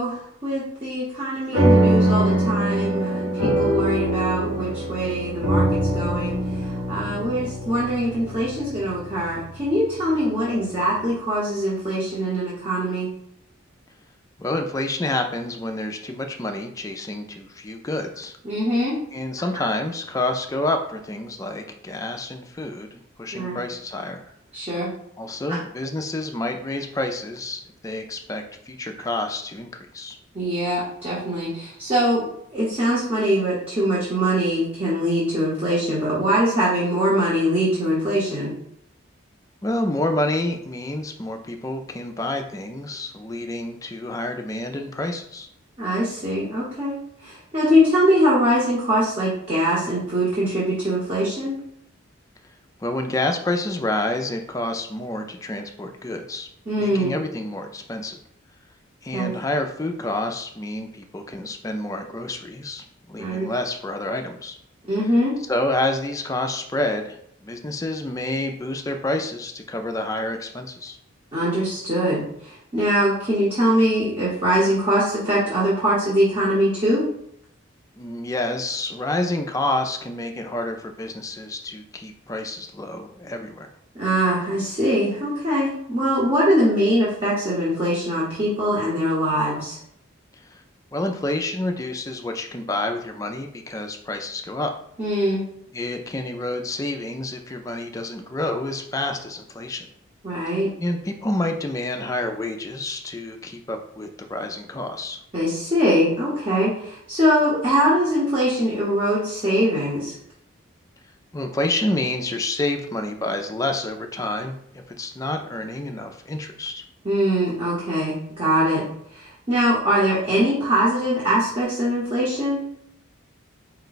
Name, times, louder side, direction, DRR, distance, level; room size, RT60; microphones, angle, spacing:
voice 1, 0.0-13.1 18.4-19.0 23.3-23.6 24.5-24.9 25.5-25.6 30.3-38.5 45.8-47.0 47.2-51.6 56.7-57.1 59.1-59.3 63.2-63.5 64.8-65.4 71.3-77.0 83.9-89.8 95.0-95.4 100.2-100.7 105.3-110.1 117.0-118.8 119.1-122.6, equal, 30° right, -8 dB, 0.9 m, -22 dB
sound 1, 1.5-10.3, right 1 dB, 75° right, 1.1 m, -23 dB
voice 2, 14.4-18.3 19.1-24.2 25.2-30.2 39.6-45.5 52.8-56.5 56.8-58.2 59.0-64.6 65.5-67.2 67.4-71.0 78.0-83.7 90.5-90.6 90.9-94.7 95.7-99.9 100.8-105.2 111.3-116.8, left 2 dB, 15° left, 4 dB, 0.3 m, -28 dB
4.5 x 2.2 x 3.9 m, 0.71 s
head